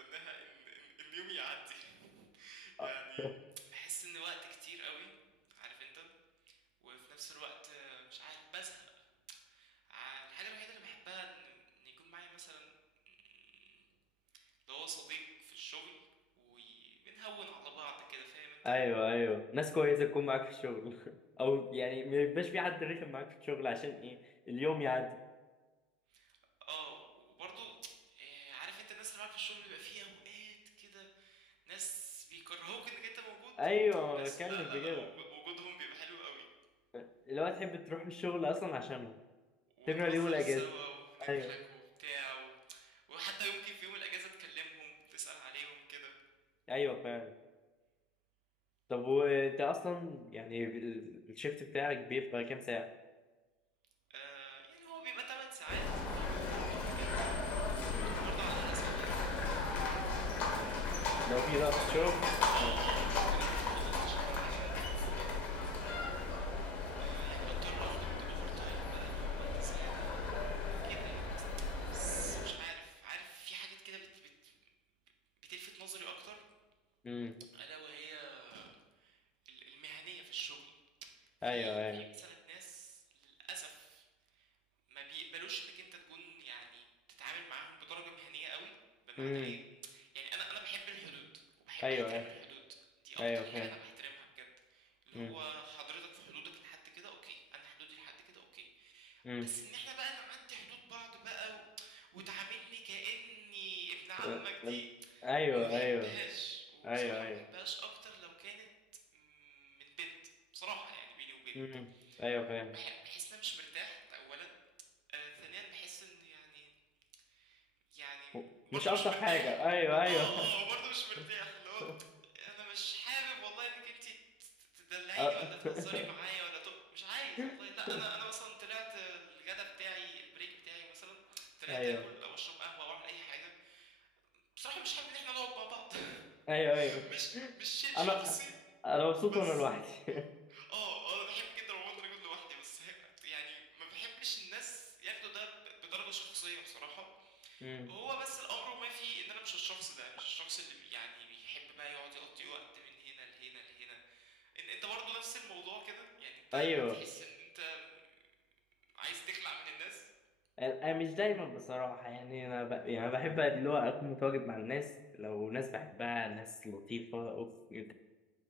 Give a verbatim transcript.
انها اليوم يعدي يعني بحس ان وقت كتير قوي عارف انت، وفي نفس الوقت مش عارف بزهق. الحاجه الوحيده اللي بحبها ان يكون معايا مثلا اللي هو صديق في الشغل وبنهون على بعض كده فاهم انت. ايوه ايوه ناس كويسه تكون معاك في الشغل او يعني ما يبقاش في حد رخم معاك في الشغل عشان ايه اليوم يعدي. اه وبرضه عارف انت الناس اللي معاك في الشغل بيبقى فيها اوقات كده ناس بيكرهوك انك انت موجود، ايوه ما وناس بتكلم في لا كده وجودهم بيبقى حلو قوي، اللي هو تحب تروح الشغل اصلا عشانهم تكره اليوم وتهزر الاجازه. سوا ايوه وتضحك وبتاع و... وحتى يمكن في يوم الاجازه تكلمهم تسأل عليهم كده. ايوه فعلا. طب وانت اصلا يعني ال- الشيفت بتاعك بيبقى كام ساعه؟ آه يعني هو بيبقى ثمان ساعات كده برضه على حسب يعني. لو في ضغط شغل. اه اه في ناس بتضغط شغل يعني بضطر اخد اوفر تايم بقى اللي هو وقت زياده كده يعني. بس مش عارف عارف في حاجات كده بت... بت... بتلفت نظري اكتر، امم الا وهي ال- المهنيه في الشغل. ايوه في في ايوه مثلا ناس للاسف ما بيقبلوش انك انت تكون يعني تتعامل معاهم بدرجه مهنيه قوي. بمعنى امم ايه؟ يعني انا انا بحب الحدود وبحب ايوه احترام ايوه الحدود، دي اكتر ايوه حاجه انا فاهم. بحترمها بجد. اللي امم هو حضرتك في حدودك لحد كده اوكي، انا حدودي لحد كده اوكي، بس ان امم احنا بقى نعدي حدود بعض بقى و... وتعاملني كاني ابن عمك دي ما ايوه ايوه بحبهاش. ايوه وبصراحه ما ايوه بحبهاش اكتر لو كانت من بنت بصراحه يعني بيني وبينك. امم ايوه فاهم. بح- بحس ان انا مش مرتاح ده اولا. آه ثانيا بحس ان يعني يعني مش برضه مش ابسط مرتاح. حاجه. ايوه ايوه اه اه برضه مش مرتاح اللي هو انا مش حابب والله انك انت تدلعيني ولا تهزري أه. معايا ولا تق... مش عايز والله. لا انا انا مثلا طلعت الغدا بتاعي البريك بتاعي مثلا طلعت ايوه اكل او اشرب قهوه او اعمل اي حاجه، بصراحه مش حابب ان احنا نقعد مع بعض. ايوه ايوه مش مش شيء انا شخصي انا مبسوط وانا بس. لوحدي. اه اه انا بحب جدا رمضان انا اكون لوحدي، بس هي- يعني ما بحبش الناس ياخدوا ده ب- بدرجه شخصيه بصراحه. امم هو بس الامر ما فيه ان انا مش الشخص ده، مش الشخص اللي بي- يعني بيحب بقى يقعد يقضي وقت من هنا لهنا لهنا. ان انت برضه نفس الموضوع كده يعني، انت ايوه بتحس ان انت عايز تخلع من الناس. انا مش دايما بصراحه، يعني انا ب... يعني بحب اللي هو اكون متواجد مع الناس، لو ناس بحبها ناس لطيفه أو كده.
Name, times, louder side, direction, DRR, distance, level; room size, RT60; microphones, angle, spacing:
voice 1, 0.0-3.3 3.7-5.1 5.5-6.1 6.5-9.0 9.5-12.7 13.1-13.2 13.6-13.8 14.3-16.1 16.4-18.7 26.1-26.3 26.7-27.7 28.1-33.5 34.2-36.5 39.8-46.1 54.1-57.4 58.2-60.3 61.2-62.1 62.5-65.3 67.0-70.2 70.8-74.6 75.5-76.4 77.5-79.2 79.5-80.7 81.4-84.1 84.4-84.5 84.9-86.8 87.2-88.7 89.1-89.6 89.8-108.7 109.1-110.1 110.5-111.5 111.9-114.5 115.1-116.7 117.3-117.6 117.9-118.4 118.7-119.6 119.9-121.9 122.4-124.1 124.4-134.1 134.6-136.3 136.7-138.5 139.3-139.6 140.1-140.2 140.5-143.0 143.2-158.0 158.9-160.1, right 6 dB, 80° right, 4 dB, 0.6 m, -46 dB
voice 2, 18.6-24.2 24.5-25.1 33.6-35.1 36.9-39.2 39.9-40.6 41.2-41.5 46.7-47.3 48.9-52.9 57.9-58.2 61.3-62.3 62.6-62.8 77.0-77.4 81.4-82.0 89.2-89.6 91.8-92.2 93.2-93.7 95.1-95.4 99.2-99.5 104.2-104.8 105.2-106.1 106.8-107.4 111.5-111.9 112.2-112.7 118.3-118.4 118.7-120.5 121.8-121.9 125.2-126.1 127.4-127.5 127.9-128.0 131.7-132.0 136.5-137.0 137.3-137.5 137.9-138.2 138.8-140.3 147.6-147.9 156.5-157.0 160.6-167.9, left 4 dB, 20° left, 9 dB, 0.3 m, -36 dB
sound 1, 55.7-72.5, left 3 dB, 45° left, 0.8 m, -36 dB
3.9 x 2.1 x 4.5 m, 1.2 s
hypercardioid pair, 95°, 4 cm